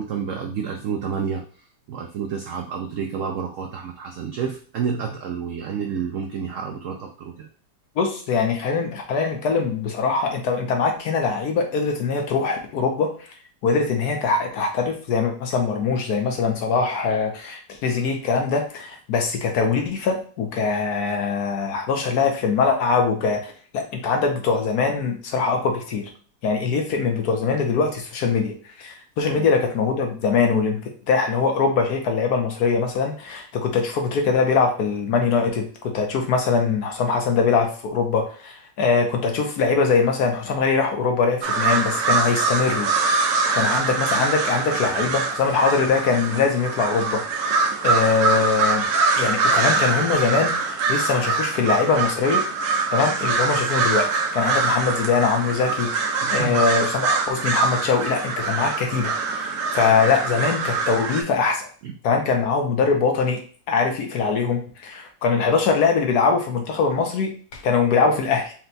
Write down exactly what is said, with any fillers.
جيل ألفين وثمانية وألفين وتسعة بأبو تريكة بقى، بركات، أحمد حسن، شايف أنهي الأتقل وأنهي اللي ممكن يحقق بطولات أكتر وكده؟ بص يعني خلينا خلينا نتكلم بصراحه. انت انت معاك هنا لعيبه قدرت ان هي تروح اوروبا وقدرت ان هي تح- تحترف، زي مثلا مرموش، زي مثلا صلاح، آه، تريزيجيه، الكلام ده. بس كتوليفه وك حداشر لاعب في الملعب وك لا، انت عندك بتوع زمان صراحه اقوى بكتير. يعني اللي يفرق من بتوع زمان لدلوقتي السوشيال ميديا. السوشيال ميديا اللي كانت موجوده زمان والانفتاح اللي هو اوروبا شايفه اللعيبه المصريه مثلا، انت كنت هتشوف ابو تريكه ده بيلعب في المان يونايتد، كنت هتشوف مثلا حسام حسن ده بيلعب في اوروبا. آه كنت هتشوف لعيبه زي مثلا حسام غالي راح اوروبا لعب في توتنهام بس كانوا هيستمروا. كان عندك مثلا عندك عندك لعيبه حسام الحضري ده كان لازم يطلع اوروبا. آه يعني وكمان كان هم زمان لسه ما شافوش في اللعيبه المصريه تمام اللي هم شايفينه دلوقتي. كان عندك محمد زيدان، عمرو زكي، آه، اسامه حسني، محمد شوقي. لا انت كان معاك كتيبه. فلا زمان كانت توليفه احسن. كمان كان معاهم مدرب وطني عارف يقفل عليهم. وكان ال حداشر لاعب اللي بيلعبوا في المنتخب المصري كانوا بيلعبوا في الاهلي.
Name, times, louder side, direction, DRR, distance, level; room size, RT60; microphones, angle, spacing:
voice 1, 0.0-7.5 29.3-29.5 56.2-56.6 59.8-59.9 61.8-61.9 68.1-68.2, right 7 dB, 90° right, 3 dB, 0.6 m, -30 dB
voice 2, 8.0-13.1 13.6-26.0 26.4-30.8 31.1-48.9 49.2-52.4 52.9-61.7 62.0-63.4 63.7-68.5, left 5 dB, 70° left, 3 dB, 1.2 m, -22 dB
sound 1, 41.4-61.2, right 4 dB, 70° right, 1.1 m, -23 dB
4.3 x 2.2 x 3.9 m, 0.42 s
omnidirectional pair, 1.9 m